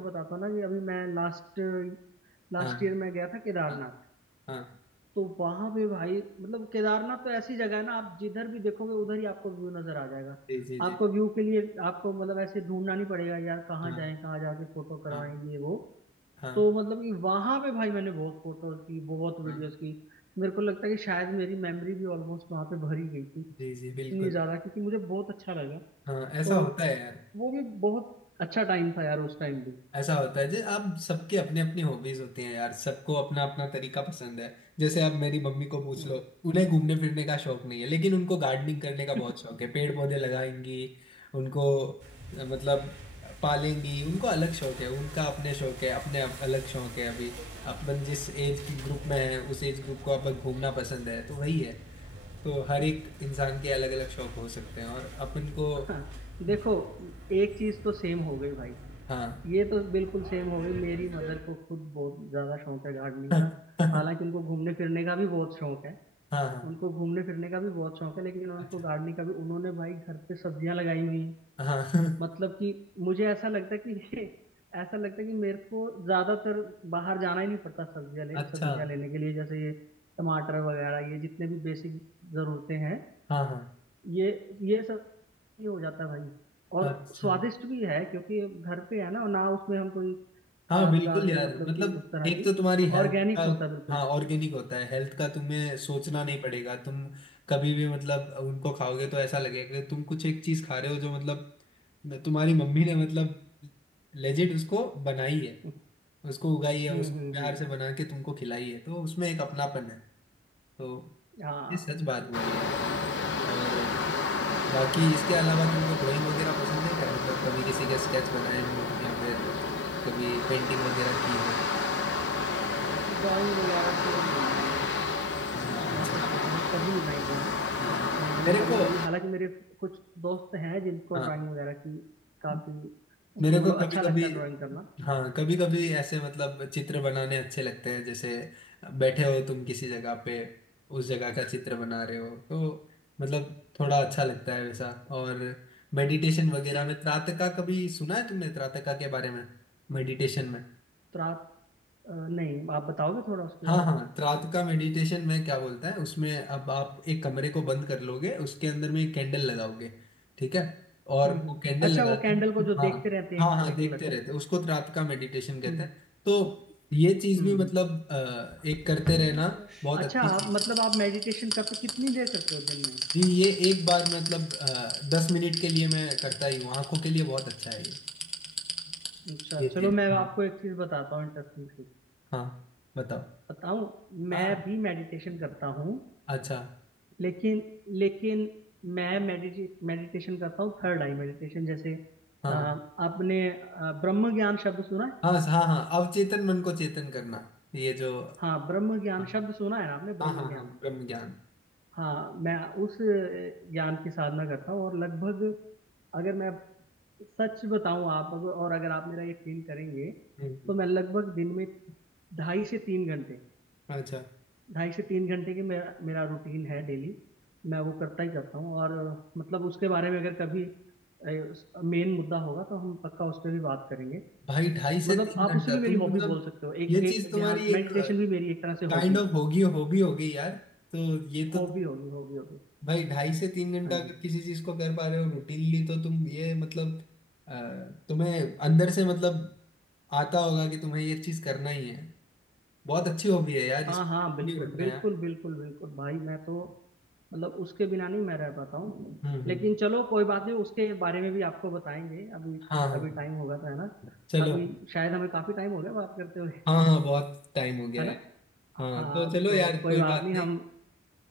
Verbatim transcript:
बताता ना कि अभी मैं लास्ट लास्ट हाँ ईयर में गया था हाँ केदारनाथ। हाँ तो वहां पे भाई मतलब केदारनाथ तो ऐसी जगह है ना, आप जिधर भी देखोगे उधर ही आपको व्यू नजर आ जाएगा। जी जी जी। आपको व्यू के लिए आपको मतलब ऐसे ढूंढना नहीं पड़ेगा यार, कहाँ हाँ जाएं कहाँ जाके फोटो हाँ कराएं ये वो। हाँ तो मतलब कि वहां पे भाई मैंने बहुत फोटोज की, बहुत हाँ। वीडियोस की। मेरे को लगता है कि शायद मेरी मेमोरी भी ऑलमोस्ट वहां पे भरी गई थी, जी जी इतनी बिल्कुल। ज्यादा, क्योंकि मुझे बहुत अच्छा लगा। हाँ ऐसा तो होता है यार। वो भी बहुत अच्छा टाइम था यार उस टाइम भी। ऐसा होता है जी, आप सबकी अपनी अपनी हॉबीज होती हैं यार, सबको अपना अपना तरीका पसंद है। जैसे आप मेरी मम्मी को पूछ लो, उन्हें घूमने फिरने का शौक नहीं है, लेकिन उनको गार्डनिंग करने का बहुत शौक है, पेड़ पौधे लगाएंगी उनको, अ, मतलब पालेंगी, उनको अलग शौक है, उनका अपने शौक है, अपने अप- अलग शौक है। अभी अपन जिस एज की ग्रुप में है उस एज ग्रुप को अपन घूमना पसंद है, तो वही है। तो हर एक इंसान के अलग अलग शौक हो सकते हैं और अपन को। देखो, एक चीज तो सेम हो गई भाई, हाँ ये तो बिल्कुल सेम हो गई। मेरी मदर को खुद बहुत ज्यादा शौक है गार्डनिंग का। हाँ हालांकि उनको घूमने फिरने का भी बहुत शौक है। हाँ उनको घूमने फिरने का भी बहुत शौक है, लेकिन उनको अच्छा गार्डनिंग का भी, उन्होंने भाई घर पे सब्जियां लगाई हुई हैं। हाँ मतलब कि मुझे ऐसा लगता है कि ऐसा लगता है कि मेरे को ज्यादातर बाहर जाना ही नहीं पड़ता सब्जियां ले अच्छा सब्जियां लेने के लिए। जैसे ये टमाटर वगैरह, ये जितने भी बेसिक जरूरतें हैं, हाँ हाँ ये ये सब ये हो जाता है भाई। और अच्छा स्वादिष्ट भी है क्योंकि घर पे है ना, ना उसमें हम कोई हाँ खाद डाल बिल्कुल रहे हैं, यार, मतलब कि उस मतलब तरह एक की। तो तुम्हारी हेल्थ का, ऑर्गेनिक होता है हाँ बिल्कुल। ऑर्गेनिक होता है, हेल्थ का तुम्हें सोचना नहीं पड़ेगा। तुम कभी भी मतलब उनको खाओगे तो ऐसा लगेगा कि तुम कुछ एक चीज खा रहे हो जो मतलब तुम्हारी मम्मी ने मतलब लेजिट उसको बनाई है, उसको उगाई है, हम्म उसको हम्म प्यार से हम्म। बना के तुमको खिलाई है, तो उसमें एक अपनापन है। तो ये सच हाँ बात बोली यार। और बाकी इसके अलावा तुमको ड्राइंग वगैरह पसंद है क्या, मतलब कभी किसी के स्केच बनाए हो या फिर कभी पेंटिंग वगैरह की हो? ड्राइंग वगैरह तो नहीं, मैं अच्छा। सच बताऊँ कभी नहीं हुआ। हाँ मैंने मेरे को, कभी, हालांकि मेरे कुछ दोस्त हैं जिनको हाँ ड्राइंग वगैरह की काफी, मेरे उनको को मतलब कभी अच्छा कभी, लगता है ड्राइंग करना। हाँ कभी कभी ऐसे मतलब चित्र बनाने अच्छे लगते हैं। जैसे बैठे हो तुम किसी जगह पे, उस जगह का चित्र बना रहे हो, तो मतलब थोड़ा अच्छा लगता है वैसा। और मेडिटेशन वगैरह में त्राटका, कभी सुना है तुमने त्राटका के बारे में, मेडिटेशन में? तो आप अ, नहीं, आप बताओगे थोड़ा उसके हाँ बारे में। हाँ, रात का मेडिटेशन में क्या बोलता है उसमें, अब आप एक कमरे को बंद कर लोगे, उसके अंदर में एक कैंडल लगाओगे, ठीक है? और हम्म वो हम्म। कैंडल अच्छा, वो लगाते कैंडल को हैं, जो हाँ देखते रहते हैं हाँ हाँ देखते पर्टिकुलर। रहते हैं, उसको रात का मेडिटेशन कहते हैं। हम्म तो ये चीज भी हम्म। मतलब अ, एक करते रहना बहुत अच्छा, अच्छी आप चीज। मतलब आप मेडिटेशन करते कितनी देर करते हो दिन में। जी ये एक बार मतलब अ, दस मिनट के लिए मैं करता ही हूँ, आंखों के लिए बहुत अच्छा है ये अच्छा, ये चलो चीज। मैं हाँ आपको एक चीज बताता हूँ इंटरेस्टिंग सी। हाँ बताओ। बताऊँ, मैं हाँ भी मेडिटेशन करता हूँ, अच्छा लेकिन लेकिन मैं मेडिटे मेडिटेशन करता हूँ थर्ड आई मेडिटेशन। जैसे अ, हाँ आपने अ, ब्रह्म ज्ञान शब्द सुना है। हाँ हाँ हाँ, अवचेतन मन को चेतन करना, ये जो। हाँ, ब्रह्म ज्ञान हाँ शब्द सुना है ना आपने, हाँ हाँ ब्रह्म हाँ, ज्ञान। ब्रह्म ज्ञान। हाँ, मैं उस ज्ञान की साधना करता हूँ। और लगभग, अगर मैं सच बताऊँ आप अगर, और अगर आप मेरा यकीन करेंगे, तो हम्म, मैं लगभग दिन में ढाई से तीन घंटे, अच्छा ढाई से तीन घंटे की मेरा मेरा रूटीन है डेली। मैं वो करता ही करता हूँ। और मतलब उसके बारे में अगर कभी मेन मुद्दा होगा तो हम पक्का उस पर भी बात करेंगे। भाई ढाई से मतलब तीन आप उसे घंटा भी मेरी तुम हॉबी बोल मतलब, सकते हो, एक ये चीज एक ध्यान, तुम्हारी एक मेडिटेशन भी मेरी एक तरह से काइंड हॉबी ऑफ होगी हॉबी हो गई यार। तो ये तो हॉबी होगी हॉबी होगी। भाई ढाई से तीन घंटा हाँ जी। अगर किसी चीज को कर पा रहे हो रूटीनली, तो तुम ये मतलब अ, तुम्हें अंदर से मतलब आता होगा कि तुम्हें ये चीज करना ही है। बहुत अच्छी हॉबी है यार, हाँ इसको हाँ, नहीं बिल्कुल रखना यार। बिल्कुल बिल्कुल बिल्कुल भाई, मैं तो मतलब उसके बिना नहीं मैं रह पाता हूँ। हम्म हम्म। लेकिन चलो कोई बात नहीं, उसके बारे में भी आपको बताएंगे अभी, हाँ कभी हाँ टाइम होगा तो, है ना। चलो। अभी शायद हमें काफी टाइम हो गया बात करते हुए, हाँ हाँ बहुत टाइम हो गया है है। ना। हाँ तो हाँ चलो तो यार कोई कोई बात बात नहीं, नहीं। हम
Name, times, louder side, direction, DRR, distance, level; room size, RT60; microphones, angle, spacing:
voice 1, 0.0-2.0 2.5-3.9 5.2-10.4 10.8-15.8 16.5-19.9 20.4-23.4 24.1-25.8 26.5-26.7 27.3-28.0 28.5-29.8 36.0-36.1 55.9-56.0 56.4-58.8 59.4-63.5 63.9-66.0 66.6-71.3 72.2-74.3 74.7-79.7 80.2-83.0 84.0-85.0 85.6-86.3 86.7-86.9 87.1-90.2 90.7-92.5 92.9-94.0 96.2-96.4 106.9-107.6 111.3-111.8 122.9-124.9 125.9-127.5 128.1-129.5 129.8-129.9 130.2-132.0 132.4-132.9 133.4-134.9 151.1-151.4 152.0-153.9 161.2-161.5 161.8-164.0 165.7-165.9 167.4-167.7 169.9-173.0 179.3-181.3 181.6-181.7 183.6-186.0 187.2-188.5 188.8-192.0 192.5-195.1 198.4-200.7 201.9-205.5 206.1-206.6 207.4-210.1 210.7-211.7 212.3-213.4 214.7-217.1 217.6-220.7 221.2-224.2 225.1-229.2 231.5-232.6 233.8-234.1 243.9-246.7 247.3-249.2 249.4-252.6 252.9-253.9 254.4-256.6 258.0-258.1 258.7-260.6, right 2 dB, 50° right, 8 dB, 0.9 m, -31 dB
voice 2, 10.5-11.0 13.8-14.0 15.1-15.3 16.4-16.6 19.5-19.6 23.6-24.3 26.1-27.2 29.9-42.0 42.3-43.0 43.2-47.3 47.6-52.1 52.4-55.9 59.1-59.4 63.3-64.1 66.3-66.7 68.6-68.7 71.6-72.2 78.3-78.9 83.3-83.7 86.8-86.9 87.2-87.4 90.7-101.4 102.0-103.4 104.1-105.6 106.2-110.0 110.8-111.0 111.7-113.0 113.5-114.1 114.7-119.6 120.0-121.6 125.5-126.3 127.8-128.1 128.4-128.9 131.1-131.3 132.5-132.6 133.4-134.4 135.0-140.5 140.9-142.8 143.2-149.5 149.9-150.6 153.6-160.0 160.4-160.8 161.1-163.0 163.4-165.9 166.3-166.6 166.9-170.3 173.1-178.0 179.6-180.3 182.3-182.5 183.0-183.3 184.3-184.6 186.3-186.7 192.4-192.7 195.2-197.5 197.7-198.4 200.2-201.4 210.4-210.6 213.9-214.3 224.5-226.4 226.9-228.1 228.9-230.6 230.9-231.7 232.8-237.1 237.5-239.5 240.1-242.1 242.8-244.0 244.4-245.0 249.2-249.6 252.7-253.2 254.3-254.6 256.7-258.2 258.8-260.5, left 2 dB, 30° left, 10 dB, 0.5 m, -29 dB
sound 1, 42.0-61.4, right 1 dB, 75° right, 2.5 m, -44 dB
sound 2, 112.3-129.1, left 4 dB, 80° left, 0.8 m, -30 dB
sound 3, 168.5-169.8 170.3-179.5 179.9-180.0, right 1 dB, 5° right, 0.9 m, -32 dB
21.0 x 15.0 x 2.4 m, 0.68 s
head